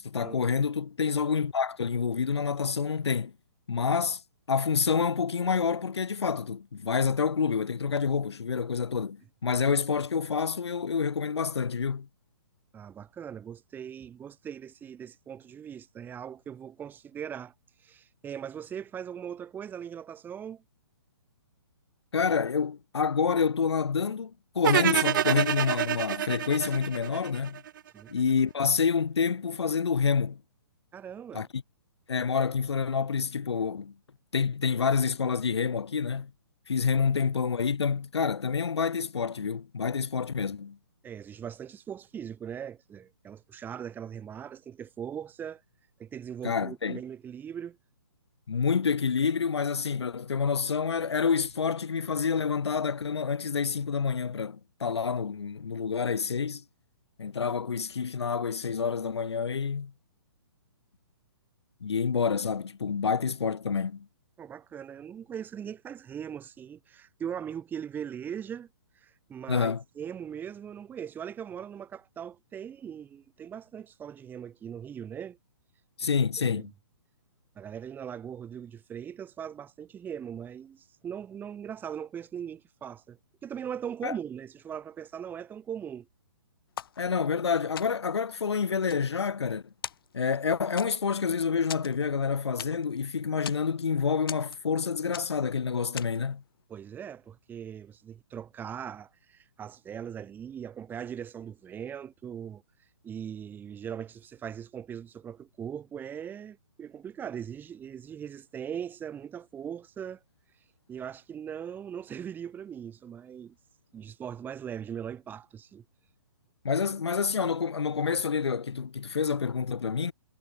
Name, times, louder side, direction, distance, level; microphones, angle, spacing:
voice 1, 0.0-3.3 3.7-4.2 4.5-12.1 22.1-27.6 28.1-30.4 31.3-31.6 32.1-33.9 34.3-36.3 36.7-40.8 46.4-47.0 48.5-56.6 57.2-59.9 61.8-64.1 69.5-69.8 76.0-76.7 84.0-84.2 87.0-89.6 90.1-96.4 116.6-120.1, left 6 dB, 80° left, 2.9 m, -28 dB
voice 2, 12.7-17.5 17.8-20.6 27.9-28.1 30.9-31.5 37.0-37.1 41.0-45.6 46.0-47.8 64.4-68.7 69.0-75.4 76.4-76.7 77.6-86.1 96.7-102.6 103.0-110.2 110.9-113.6 113.9-115.8, right 8 dB, 15° right, 4.3 m, -40 dB
sound 1, 24.6-27.8, right 11 dB, 50° right, 0.4 m, -27 dB
sound 2, 86.8-87.4 87.8-88.2 88.7-89.6 89.8-90.4 90.8-91.2 91.7-93.0 93.3-93.7 94.3-94.8 95.1-95.5 96.0-96.3, left 9 dB, 60° left, 6.8 m, -41 dB
hypercardioid pair, 140°, 14 cm